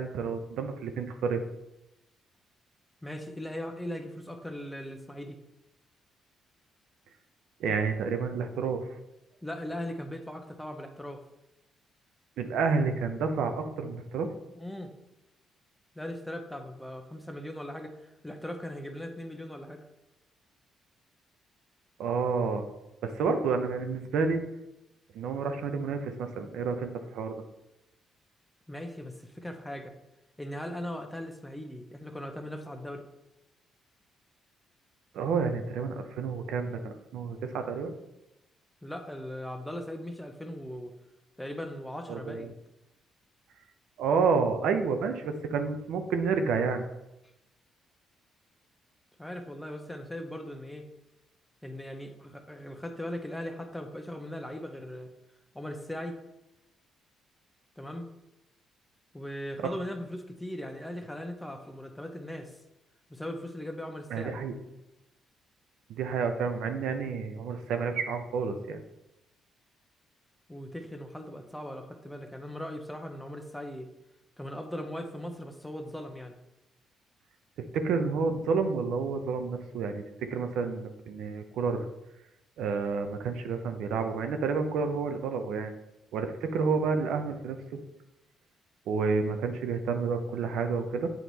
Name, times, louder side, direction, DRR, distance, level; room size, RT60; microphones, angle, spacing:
voice 1, 0.0-1.4 7.6-8.8 12.4-14.3 22.0-22.7 23.0-24.4 25.1-27.3 35.1-37.9 42.1-42.5 44.0-46.8 59.6-59.8 64.1-64.5 65.9-68.8 77.7-80.0 80.3-81.8 82.6-85.7 86.1-87.8 88.9-91.1, right 5 dB, 80° right, 7 dB, 0.5 m, -30 dB
voice 2, 3.0-5.4 9.4-11.2 14.6-14.9 16.0-19.8 28.7-29.9 30.4-33.0 38.8-40.9 41.4-42.5 49.2-50.9 51.6-55.1 55.5-56.2 57.8-58.0 59.1-62.5 63.1-64.4 70.5-73.9 74.4-76.4, left 1 dB, 5° left, 5 dB, 0.7 m, -39 dB
8.0 x 3.0 x 4.0 m, 0.93 s
cardioid pair, 90°, 0 cm